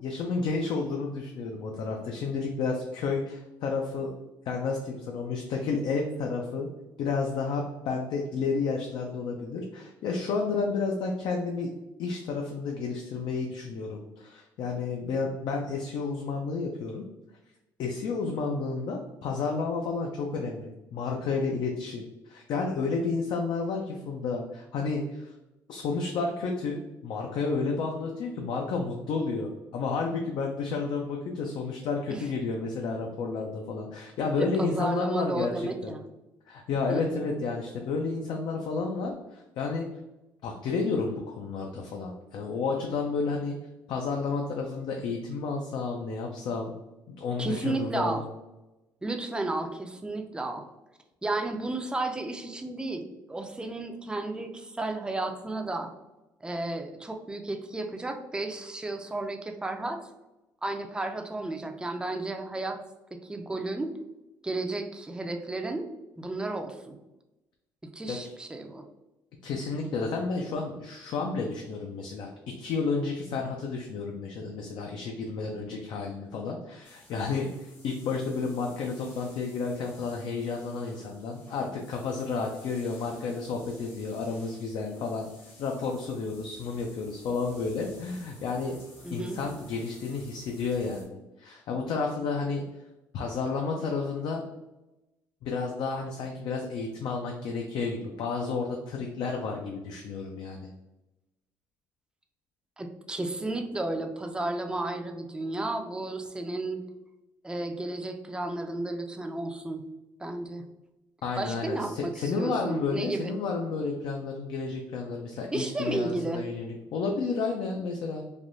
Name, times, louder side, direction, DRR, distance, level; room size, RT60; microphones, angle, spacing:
voice 1, 0.0-4.1 4.5-6.7 7.0-11.7 12.0-17.0 17.8-25.3 25.7-26.8 27.0-35.5 35.8-36.0 36.5-39.8 40.4-43.6 43.9-46.8 47.1-48.2 68.1-68.2 69.4-72.3 72.6-85.3 85.6-88.8 89.1-92.6 93.1-94.4 95.4-100.7 111.2-118.2, left 4 dB, 65° left, 1 dB, 0.4 m, -31 dB
voice 2, 34.4-36.0 36.9-37.2 47.4-48.3 49.0-50.7 51.2-55.9 56.4-60.1 60.6-62.8 63.1-63.9 64.4-65.8 66.2-67.0 67.8-68.9 89.0-89.4 102.8-106.8 107.4-109.8 110.2-110.6 111.4-113.3 115.5-116.4, right 2 dB, 10° right, 5 dB, 0.4 m, -33 dB
sound 1, 76.8-91.0, left 1 dB, 85° left, 1.1 m, -54 dB
3.3 x 2.2 x 2.5 m, 0.99 s
supercardioid pair, 70°, 8 cm